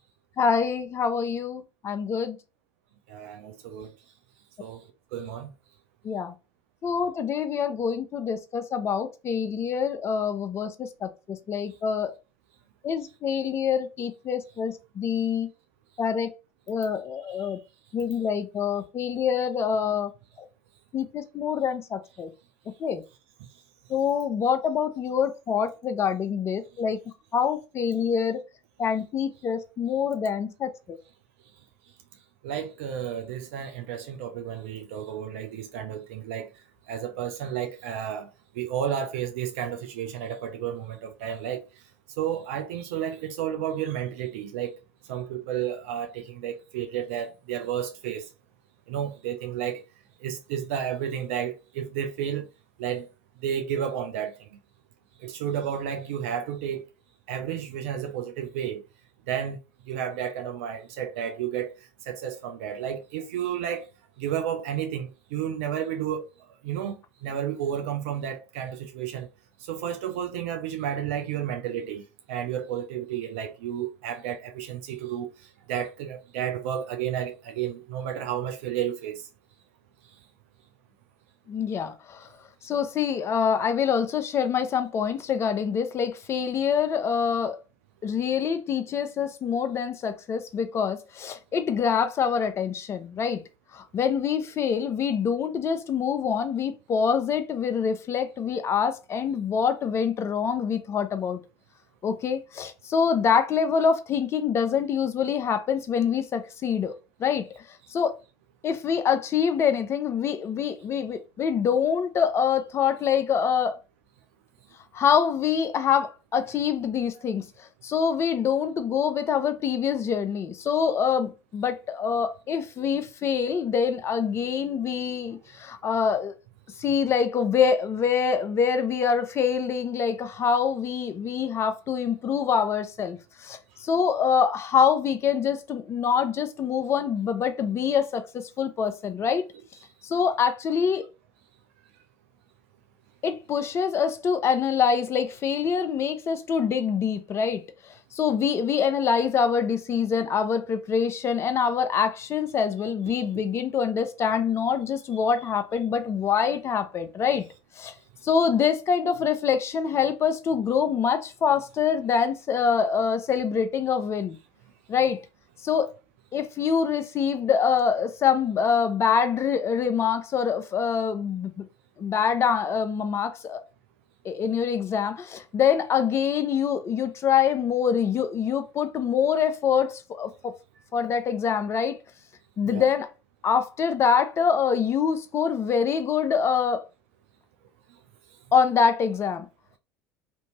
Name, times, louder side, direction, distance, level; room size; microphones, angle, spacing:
voice 1, 0.4-2.4 6.0-6.3 6.8-12.1 12.8-15.5 16.0-16.3 16.7-17.6 17.9-20.1 20.4-20.5 20.9-22.3 22.8-23.0 23.9-27.0 27.3-28.4 28.8-31.0 81.5-82.3 82.6-87.6 88.0-93.4 93.7-101.4 102.0-106.9 107.2-107.5 107.9-108.1 108.6-113.8 114.9-117.4 117.8-126.3 126.8-139.5 140.0-141.0 143.2-147.6 148.1-157.4 157.8-157.9 158.2-164.4 164.9-165.2 165.6-165.9 166.3-171.7 172.0-173.6 174.2-180.5 180.9-182.0 182.6-183.1 183.4-186.8 188.5-189.5, left 7 dB, 40° left, 0.6 m, -25 dB
voice 2, 3.1-3.9 4.6-4.8 5.1-5.5 17.4-17.5 32.4-36.5 36.9-41.6 42.2-44.8 45.1-48.3 48.9-49.8 50.2-52.5 52.8-53.1 53.4-54.5 55.2-56.9 57.3-58.8 59.3-59.6 59.9-61.7 62.0-63.9 64.2-66.3 66.6-69.3 69.6-79.3 182.7-182.9, right 9 dB, 70° right, 0.4 m, -32 dB
2.7 x 2.6 x 3.0 m
hypercardioid pair, 70°, 7 cm